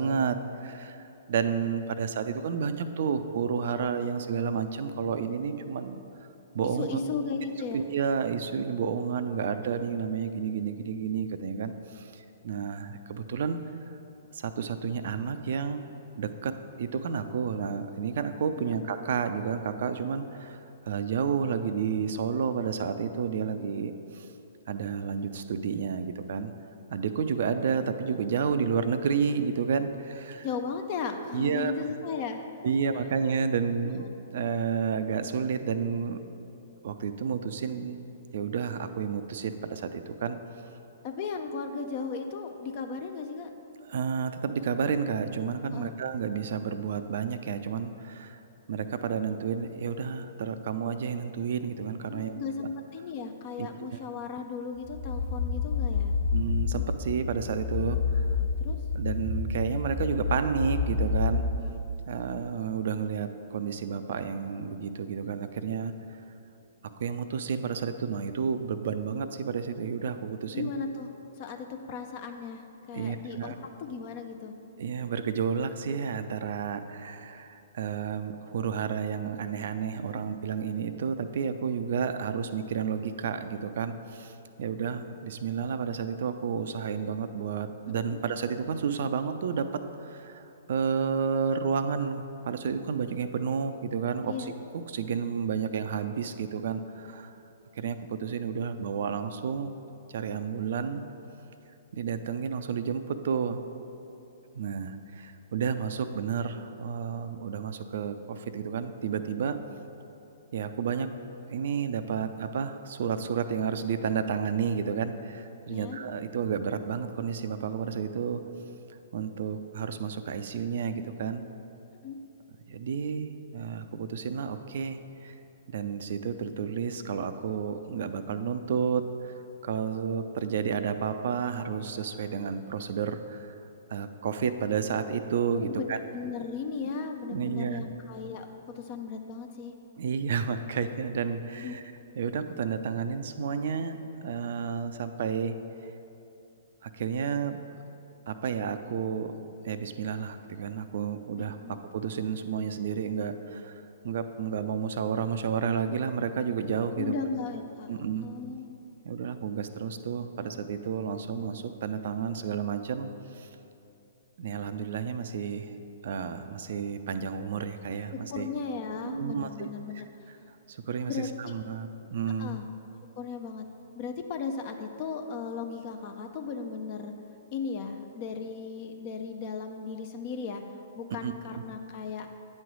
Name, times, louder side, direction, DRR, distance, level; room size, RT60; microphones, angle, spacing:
voice 1, 0.0-6.0 6.5-6.9 7.7-13.6 14.3-16.5 16.8-20.6 20.9-24.3 24.7-26.5 26.9-30.5 31.3-31.7 32.6-34.0 34.3-36.2 36.8-38.0 38.3-40.4 43.9-48.4 48.7-52.3 52.6-52.7 53.6-54.0 56.3-58.4 58.9-61.5 62.1-65.9 67.0-70.7 72.9-73.5 74.8-89.7 90.0-97.3 97.8-99.8 100.1-101.0 101.9-103.6 104.5-109.6 110.5-111.1 111.5-118.4 119.1-121.5 122.7-125.3 125.7-129.3 129.6-133.5 133.9-136.0 137.3-137.8 140.0-141.8 142.2-145.6 146.8-147.6 148.3-149.3 149.6-151.6 151.9-157.1 157.9-158.3 159.1-163.1 163.4-163.5 164.4-165.7 166.0-168.5 169.0-169.7 170.7-172.6 181.2-181.3, right 6 dB, 55° right, 10 dB, 0.4 m, -31 dB
voice 2, 6.8-7.9 18.6-18.9 30.4-32.5 32.9-33.0 41.0-43.5 45.6-45.9 52.1-56.1 58.6-58.8 61.6-61.7 70.5-71.1 71.4-73.5 73.8-74.5 80.1-80.2 88.1-88.2 94.3-94.6 115.7-116.0 122.0-122.2 135.6-139.7 141.6-141.8 151.6-151.8 157.0-157.9 158.2-158.7 168.1-170.1 171.1-171.5 172.4-172.7 173.2-173.6 173.9-177.1 177.5-180.6 180.9-182.3, left 5 dB, 40° left, 5 dB, 0.5 m, -36 dB
sound 1, 54.8-61.6, left 5 dB, 75° left, 0.9 m, -29 dB
9.1 x 3.2 x 6.1 m, 2.8 s
figure-of-eight pair, 120°, 0 cm